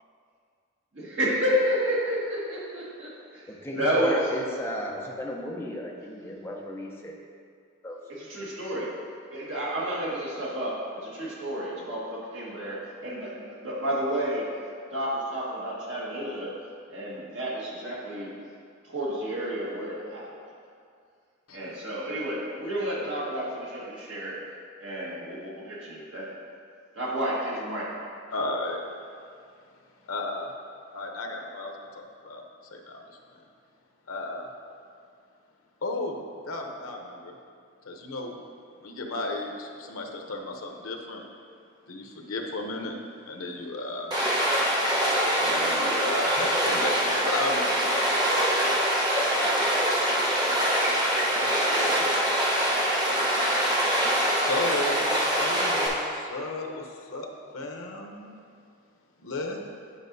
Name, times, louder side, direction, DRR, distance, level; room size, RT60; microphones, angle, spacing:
voice 1, 0.9-3.1 3.7-4.2 8.1-8.9 9.3-14.5 14.9-16.5 16.9-18.3 18.8-20.3 21.5-24.4 24.8-26.3 26.9-27.9, equal, 65° right, -6 dB, 1.6 m, -30 dB
voice 2, 3.6-7.1 7.8-8.0 8.6-8.7, left 1 dB, 10° left, -2 dB, 0.6 m, -33 dB
voice 3, 28.3-28.8 30.1-30.5 30.9-32.4 32.7-33.2 34.1-34.5 35.8-37.3 37.8-38.4 38.8-41.2 41.9-43.0 43.3-44.2 44.5-44.6 45.4-48.9 49.3-49.7 51.1-52.1 52.7-52.9 54.1-57.3 57.5-58.3 59.2-59.6, left 2 dB, 85° left, 2 dB, 0.7 m, -34 dB
Stream, 44.1-55.9, equal, 20° right, 0.9 m, -24 dB
9.6 x 5.3 x 2.6 m, 2.3 s
head